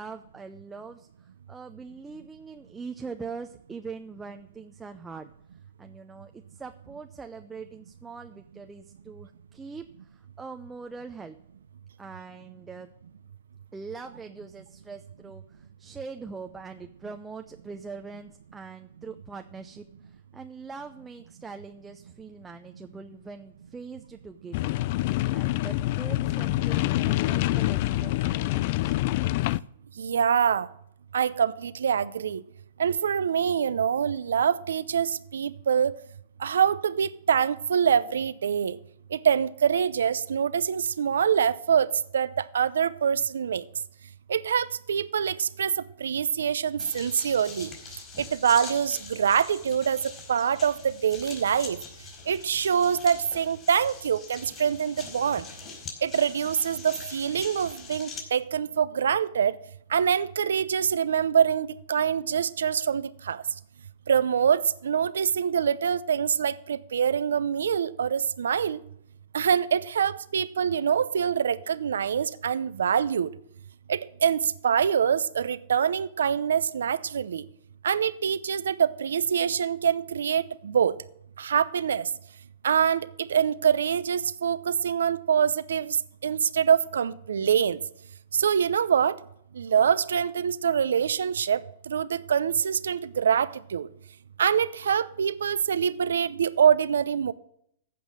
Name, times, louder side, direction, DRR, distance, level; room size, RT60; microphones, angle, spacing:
voice 1, 0.0-5.3 5.8-11.4 12.0-12.9 13.7-24.8 25.3-29.0, right 4 dB, 10° right, 5 dB, 0.6 m, -42 dB
sound 1, 24.5-29.6, left 16 dB, 50° left, 0.3 m, -26 dB
voice 2, 30.0-30.7 31.1-32.4 32.8-35.9 36.4-38.8 39.1-41.9 42.1-42.3 42.5-43.6 44.3-45.7 46.0-47.7 48.2-50.0 50.3-51.8 52.3-55.4 56.0-59.5 59.9-63.4 64.1-68.8 69.3-73.3 73.9-77.4 77.8-81.0 81.4-82.1 82.6-86.0 86.2-87.8 88.3-89.1 89.6-93.9 94.4-97.3, right 7 dB, 80° right, 16 dB, 0.6 m, -25 dB
sound 2, 46.8-58.2, left 5 dB, 25° left, 4.4 m, -43 dB
15.0 x 5.5 x 7.6 m, 0.70 s
hypercardioid pair, 130°, 0 cm